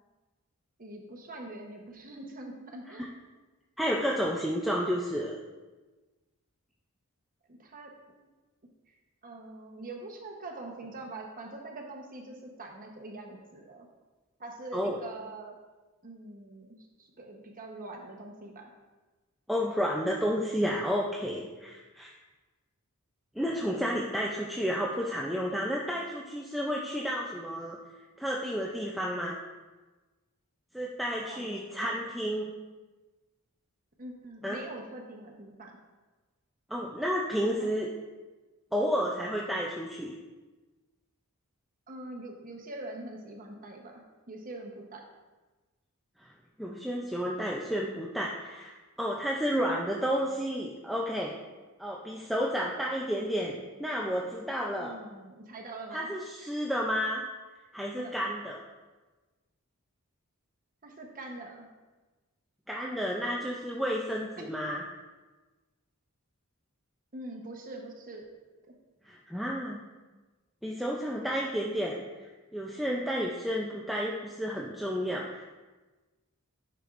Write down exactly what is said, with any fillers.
也不算圆，也不算正方。它有各种形状，就是它嗯，也不算各种形状吧，反正那个东西就是长那个样子的。它是一哦个嗯，是个比较软的东西吧。哦软的东西啊，OK。那从家里带出去，然后不常用到，那带出去是会去到什么特定的地方吗？是带去餐呃，厅？嗯嗯，没啊？有特定的地方。哦，那平时偶尔才会带出去。嗯，有有些人很喜欢戴吧，有些人不戴。有些人喜欢带，有些人不带。哦，它是软的东西，OK。哦，比手掌大一点点。那我知道了，嗯，猜到了吗？它是湿的吗？还是是的，干的？它是干的。干的，那就是卫生纸吗？嗯，不是不是。啊，比手掌大一点点。有些人带，有些人不带，又不是很重要。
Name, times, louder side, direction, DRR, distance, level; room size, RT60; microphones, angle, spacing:
voice 1, 0.8-3.1 7.5-7.9 8.9-9.0 9.2-13.9 14.4-15.5 16.0-18.7 31.2-32.0 34.0-35.8 37.6-37.7 41.9-45.0 54.8-56.1 56.4-56.5 58.0-58.2 60.8-61.7 64.4-64.5 67.1-68.3, right 2 dB, 40° right, 2 dB, 1.0 m, -44 dB
voice 2, 3.8-5.4 14.7-15.0 19.5-22.1 23.4-27.8 28.2-29.4 30.7-32.5 34.4-34.6 36.7-37.9 38.7-40.2 46.2-46.3 46.6-51.3 51.8-55.0 55.9-57.2 57.7-58.6 62.7-64.8 69.0-69.8 70.6-75.4, equal, ahead, -3 dB, 0.4 m, -31 dB
10.0 x 5.9 x 2.5 m, 1.2 s
head